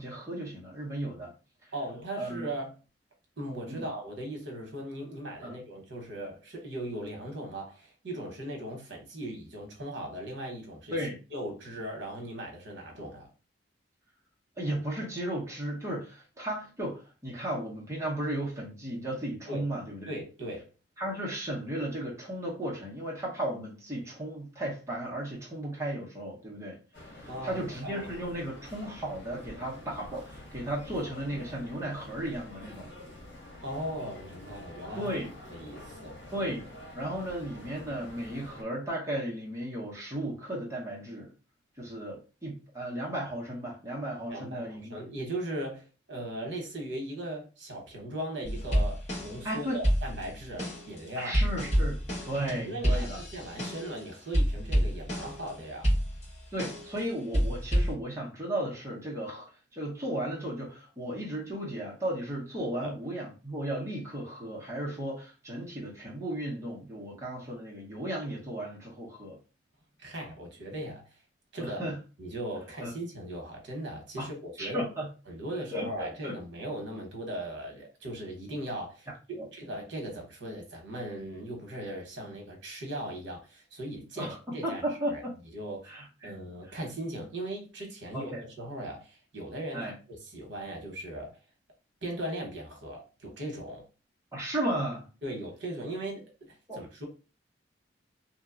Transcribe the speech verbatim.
直接喝就行了。日本有的。哦，它是，嗯，我知道，我的意思是说，你你买的那种就是是有有两种嘛，一种是那种粉剂已经冲好的，另外一种是鸡对，肉汁，然后你买的是哪种啊？也不是鸡肉汁，就是它就你看我们平常不是有粉剂叫自己冲对嘛，对不对？对对，它是省略了这个冲的过程，因为它怕我们自己冲太烦，而且冲不开，有时候对不对？它就直接啊，是用那个冲好的给它打包，给它做成了那个像牛奶盒儿一样的那种。哦，明白了，原来是对这个意思。对，然后呢，里面呢每一盒儿大概里面有十五克的蛋白质，就是一呃两百毫升吧，两百毫两升的一个。百毫升，也就是呃，类似于一个小瓶装的一个浓哎，对，缩的蛋白质饮料。是是，对，那你还是对的。健完身了，你喝一瓶这个也蛮好的呀。对，所以我我其实我想知道的是，这个喝这个做完了之后就，我一直纠结啊，到底是做完无氧之后要立刻喝，还是说整体的全部运动，就我刚刚说的那个有氧也做完了之后喝。嗨，我觉得呀，这个你就看心情就好，真的。其实我觉得是吧？很多的时候啊，这个没有那么多的，就是一定要下酒。这个这个怎么说呢？咱们又不是像那个吃药一样，所以健身这件事儿你就嗯看心情。因为之前有的 OK，时候呀，有的人他哎，是喜欢呀，就是边锻炼边喝，有这种。啊是吗？对，有这种，因为怎么哦说？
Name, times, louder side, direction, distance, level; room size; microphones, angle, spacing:
voice 1, 0.0-1.3 2.2-2.5 3.6-3.9 5.4-5.5 10.9-11.2 14.6-20.1 21.0-26.8 27.1-32.9 35.0-35.3 36.3-36.6 36.9-41.3 41.8-45.0 49.4-49.8 51.2-52.0 52.2-53.2 56.5-69.4 71.6-72.0 72.8-72.9 74.2-74.3 74.6-75.1 75.7-76.3 79.4-79.5 84.2-84.3 84.6-85.3 85.8-86.4 88.1-88.4 89.7-89.9 94.3-95.1 96.7-96.8, right 1 dB, 15° right, 0.7 m, -35 dB
voice 2, 1.7-2.8 3.4-10.9 11.3-13.3 19.5-19.7 20.1-20.7 27.3-28.1 33.6-35.1 35.5-36.2 44.3-51.4 52.6-55.9 62.8-62.9 70.0-71.2 71.5-71.8 72.2-74.8 75.3-84.8 85.5-86.0 86.2-91.4 92.0-93.8 95.2-97.1, right 1 dB, 75° right, 0.9 m, -38 dB
sound 1, 26.9-38.6, left 1 dB, 75° left, 1.1 m, -47 dB
sound 2, 48.4-49.5 49.8-54.0 54.3-55.5 55.8-57.0 57.3-57.9, equal, 40° left, 1.3 m, -28 dB
2.8 x 2.2 x 2.3 m
head